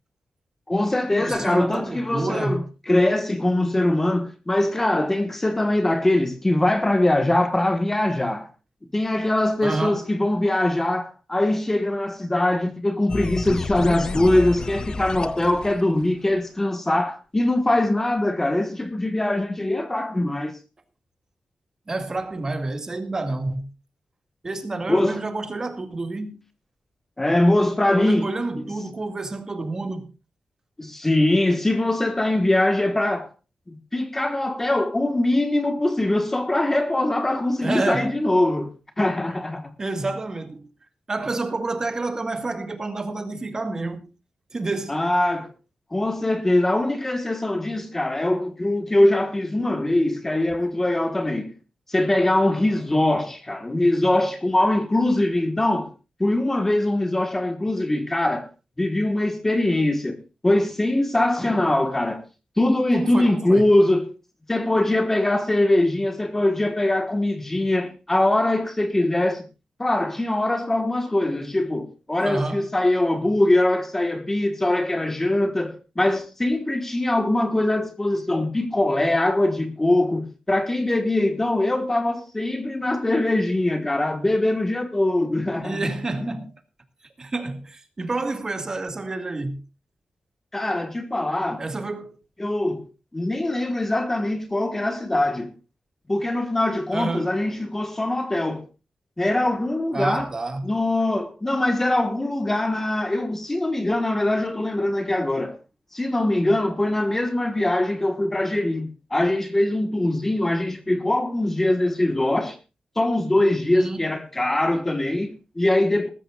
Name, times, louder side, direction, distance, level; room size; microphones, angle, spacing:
voice 1, 0.7-8.5 8.9-20.5 24.9-25.2 27.2-28.3 30.8-33.3 33.7-39.7 44.9-45.5 45.9-51.5 51.9-55.9 56.2-58.5 58.8-62.2 62.6-64.1 64.5-69.5 69.8-85.9 86.2-86.4 90.5-91.6 92.4-92.8 93.1-95.5 96.1-98.7 99.2-100.3 100.6-105.6 105.9-112.6 113.0-116.1, left 1 dB, 15° left, 1.4 m, -22 dB
voice 2, 1.2-2.7 9.6-10.0 21.9-23.7 24.4-26.4 27.9-30.1 37.6-38.1 39.8-40.7 41.1-44.1 44.5-45.0 62.9-63.7 72.2-72.6 85.6-86.5 87.2-89.6 91.6-92.2 96.9-97.3 99.9-100.7 113.7-114.0, right 2 dB, 25° right, 2.1 m, -29 dB
sound 1, 13.1-16.4, left 3 dB, 40° left, 0.7 m, -30 dB
20.0 x 14.0 x 2.4 m
wide cardioid pair, 155°, 2 cm